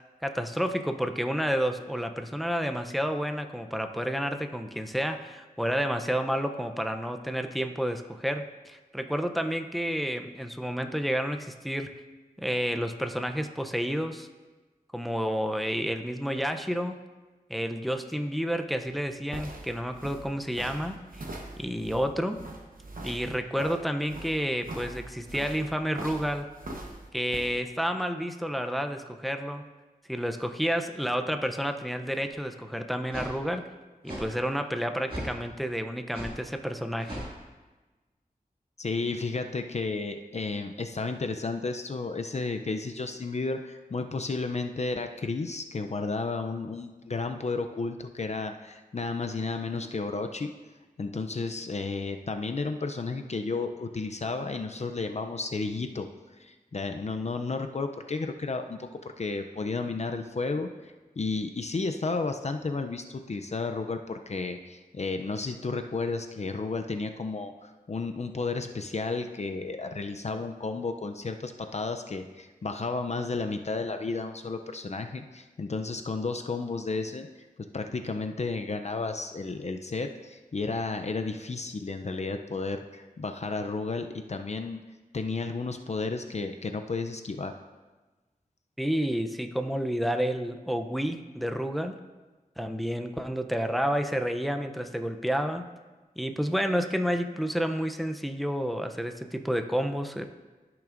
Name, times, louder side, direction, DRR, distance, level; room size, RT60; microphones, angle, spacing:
voice 1, 0.2-12.0 12.4-14.3 14.9-17.0 17.5-21.3 21.6-22.5 23.0-26.5 27.1-29.6 30.1-33.7 34.0-37.3 88.8-92.0 92.6-95.6 96.2-100.2, equal, ahead, 6 dB, 0.5 m, -30 dB
sound 1, 18.9-27.5, right 2 dB, 70° right, 1.0 m, -42 dB
sound 2, 32.2-32.3 33.1-33.3 34.1-34.3 35.1-35.3 36.1-36.4 37.0-37.3, equal, 35° right, 2.2 m, -36 dB
voice 2, 38.8-50.5 51.0-56.1 56.4-77.3 77.7-84.8 85.1-87.5, left 3 dB, 45° left, 6 dB, 0.5 m, -32 dB
14.0 x 6.0 x 2.5 m, 1.2 s
wide cardioid pair, 80°, 15 cm